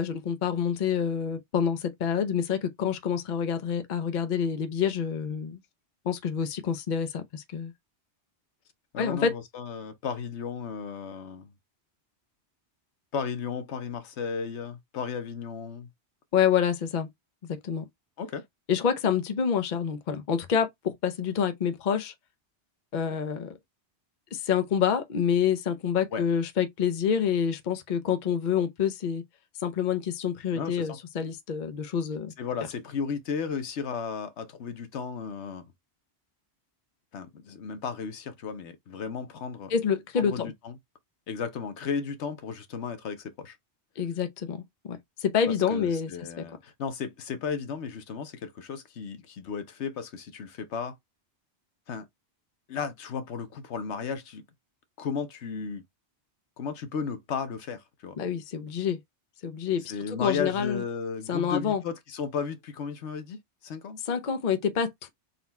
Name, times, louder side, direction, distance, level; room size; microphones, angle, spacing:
voice 1, 0.0-5.6 6.1-7.7 9.0-9.3 16.3-17.1 17.4-17.8 18.7-22.1 22.9-23.6 24.3-29.2 29.6-32.3 39.7-40.5 44.0-46.1 58.2-59.0 59.4-60.8 61.3-61.8 64.1-65.1, left 7 dB, 50° left, 0.7 m, -27 dB
voice 2, 8.9-11.5 13.1-15.9 18.2-18.4 26.1-26.2 30.5-31.0 32.4-35.7 37.1-39.7 40.2-40.8 41.3-43.6 45.5-51.0 51.9-52.1 52.7-54.4 55.0-55.8 56.6-58.2 59.9-64.0, left 6 dB, 80° left, 1.1 m, -34 dB
4.1 x 2.2 x 4.1 m
omnidirectional pair, 1.1 m